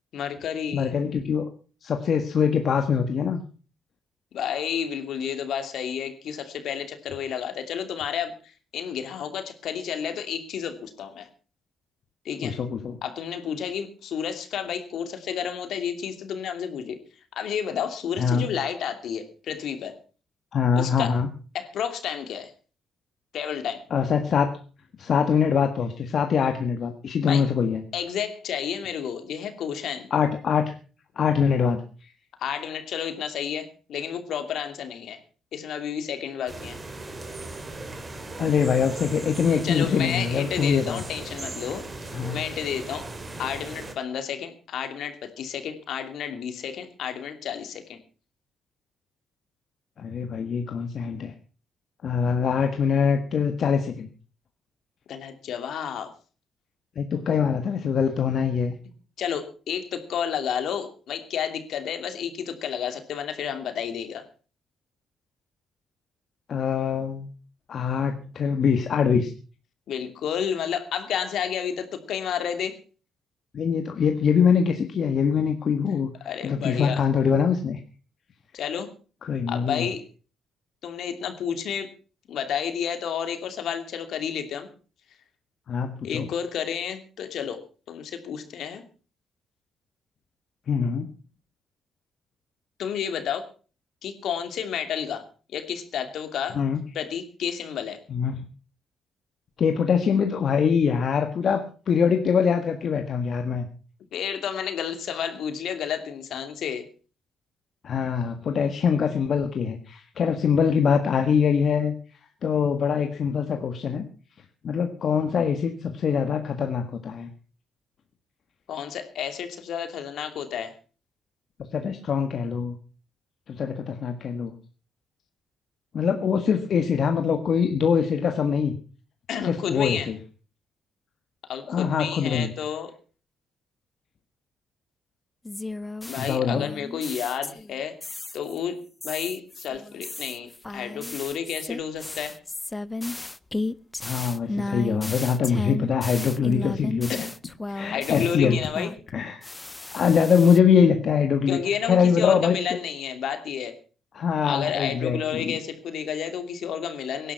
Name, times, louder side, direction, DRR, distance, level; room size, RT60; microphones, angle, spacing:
voice 1, 0.1-0.9 4.3-11.3 12.2-12.6 13.0-17.0 17.3-20.0 20.7-21.1 21.5-22.5 23.3-23.8 27.2-27.4 27.9-30.1 32.4-35.2 35.5-36.8 39.6-43.1 43.4-48.0 55.1-56.1 59.2-64.2 69.9-72.8 76.2-77.0 78.5-78.9 79.5-80.0 80.8-81.9 82.3-84.7 86.0-87.6 87.9-88.8 92.8-93.4 94.0-95.3 95.5-96.6 96.9-98.0 104.1-106.8 118.7-120.7 129.3-130.1 131.5-132.9 136.1-138.8 139.0-142.4 147.1-147.3 147.7-148.9 151.5-153.7 154.4-157.3, left 8 dB, 70° left, 8 dB, 2.7 m, -31 dB
voice 2, 0.7-1.5 1.8-3.4 12.4-13.0 18.2-18.5 20.5-21.3 23.9-24.5 25.0-27.8 30.1-30.7 31.1-32.1 38.4-41.0 42.1-42.4 50.0-51.3 52.0-54.1 56.9-58.7 66.5-67.3 67.7-69.3 73.5-76.1 76.4-77.8 79.2-79.8 85.7-86.3 90.7-91.1 96.5-96.8 98.1-98.4 99.6-103.7 107.8-111.9 112.4-114.0 114.6-117.3 121.7-122.8 123.5-124.5 125.9-128.8 129.5-130.1 131.7-132.5 136.2-136.7 144.0-147.1 147.7-148.6 149.1-149.5 149.9-152.6 154.1-155.5, left 6 dB, 55° left, 6 dB, 1.6 m, -23 dB
sound 1, 36.5-43.9, right 2 dB, 25° right, 3.1 m, -38 dB
sound 2, 135.4-137.7 138.0-138.6 139.0-149.1 149.4-150.6, left 2 dB, 20° left, 0.6 m, -34 dB
17.5 x 11.0 x 5.7 m, 0.38 s
cardioid pair, 90°, 0 cm